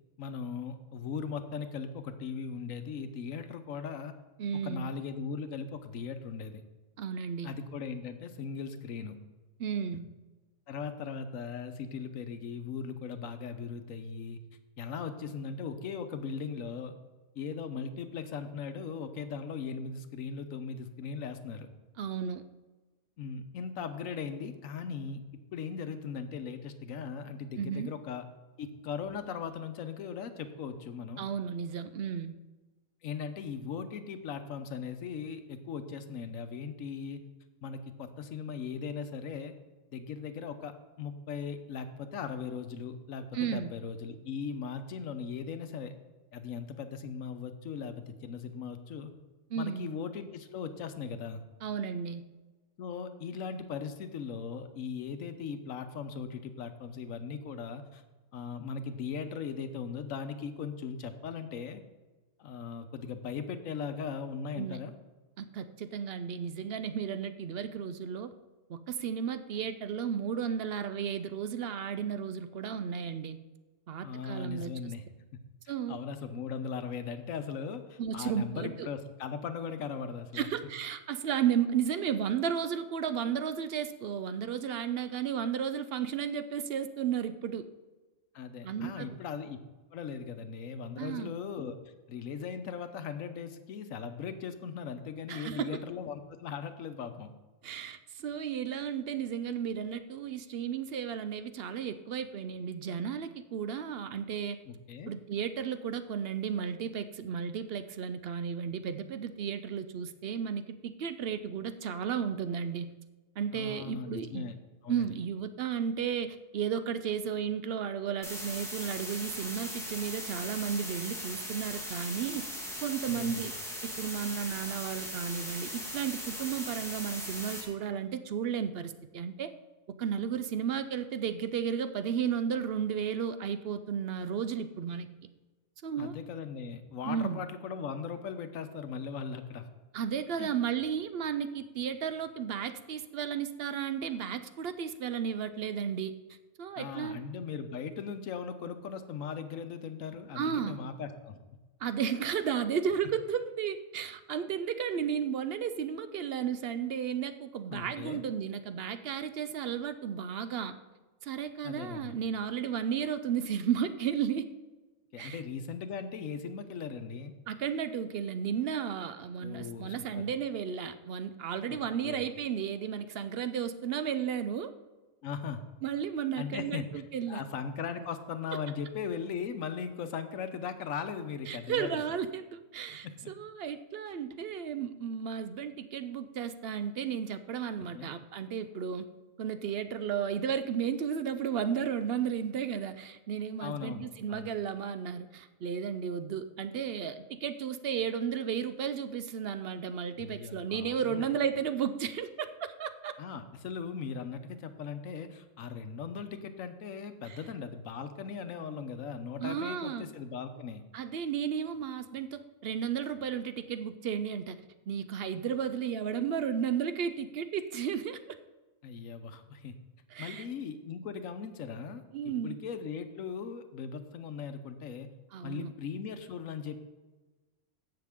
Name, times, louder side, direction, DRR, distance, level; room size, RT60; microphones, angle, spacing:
voice 1, 0.2-4.2 4.5-6.6 7.4-9.2 10.7-14.4 14.8-16.9 17.3-21.7 23.2-28.3 28.6-31.2 33.0-37.2 37.6-39.5 39.9-45.9 46.3-49.1 49.6-51.4 52.8-58.0 58.3-61.8 62.4-64.9 74.0-75.0 75.3-75.4 75.9-80.5 88.3-89.6 89.9-91.8 92.1-97.3 104.7-105.1 113.5-114.5 114.8-115.1 123.1-123.5 136.0-139.7 140.4-140.5 146.8-151.4 157.7-158.2 161.6-162.2 165.1-167.3 169.4-170.3 171.7-171.8 172.0-172.3 175.2-175.6 176.4-176.9 177.3-181.9 182.9-183.3 187.8-188.1 193.6-194.5 200.2-201.2 203.2-210.8 218.8-219.8 220.2-225.1 225.4-226.8, left 6 dB, 85° left, 8 dB, 1.2 m, -39 dB
voice 2, 4.4-4.9 7.0-7.5 9.6-10.1 22.0-22.4 27.6-27.9 31.2-32.3 43.3-43.7 49.5-49.9 51.6-52.2 64.6-64.8 65.4-68.3 68.7-73.4 73.9-74.8 75.7-76.0 78.0-78.9 80.3-87.6 88.6-89.2 91.0-91.3 95.3-95.8 97.6-104.6 105.1-112.9 113.4-114.5 114.9-122.5 122.8-123.5 123.8-129.5 130.0-135.1 135.8-136.1 137.0-137.4 139.9-146.1 146.6-147.2 150.3-150.9 151.8-160.7 161.2-164.5 165.2-165.4 167.5-174.7 175.8-177.4 181.5-189.0 189.4-203.1 207.3-207.4 209.4-210.1 210.9-214.6 214.9-218.4 220.1-220.5 222.1-222.6 225.3-225.7, right 8 dB, 60° right, 11 dB, 0.7 m, -33 dB
sound 1, 118.2-127.6, equal, ahead, 1.5 m, -39 dB
15.5 x 5.8 x 3.6 m, 1.2 s
omnidirectional pair, 1.3 m